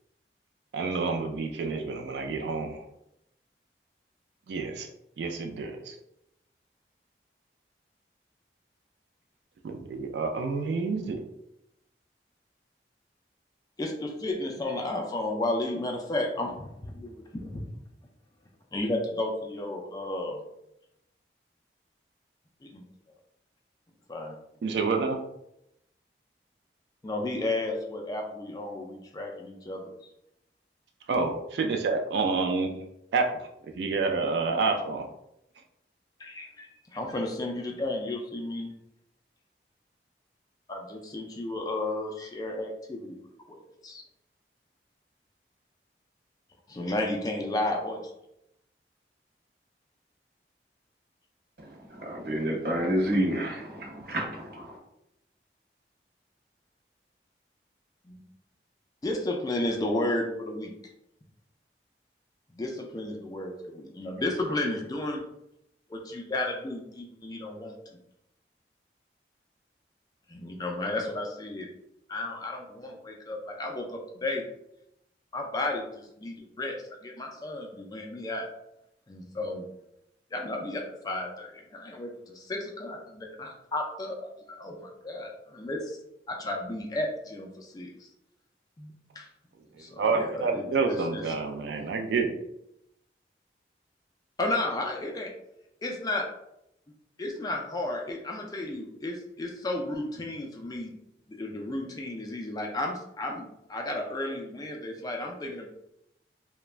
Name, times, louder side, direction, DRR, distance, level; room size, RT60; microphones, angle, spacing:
voice 1, 0.7-1.8 2.1-2.7 4.5-4.9 5.2-6.0 9.6-11.2 24.6-25.2 31.1-32.8 33.1-33.5 33.8-35.1 89.8-92.3, right 4 dB, 75° right, 4 dB, 0.3 m, -28 dB
voice 2, 13.8-17.7 18.7-20.4 22.6-22.8 24.1-24.4 27.0-30.1 36.2-38.7 40.7-44.0 46.7-48.1 58.0-58.2 59.0-60.7 62.5-65.2 65.9-67.8 70.3-71.7 72.1-74.5 75.3-78.5 79.1-79.7 80.3-86.0 86.3-87.9 88.8-89.3 89.8-91.2 94.4-95.3 95.8-96.3 97.2-100.9 101.3-105.7, left 2 dB, 20° left, 1 dB, 0.3 m, -33 dB
voice 3, 51.6-54.8, right 1 dB, 55° right, -2 dB, 0.7 m, -29 dB
3.1 x 2.1 x 2.4 m, 0.81 s
head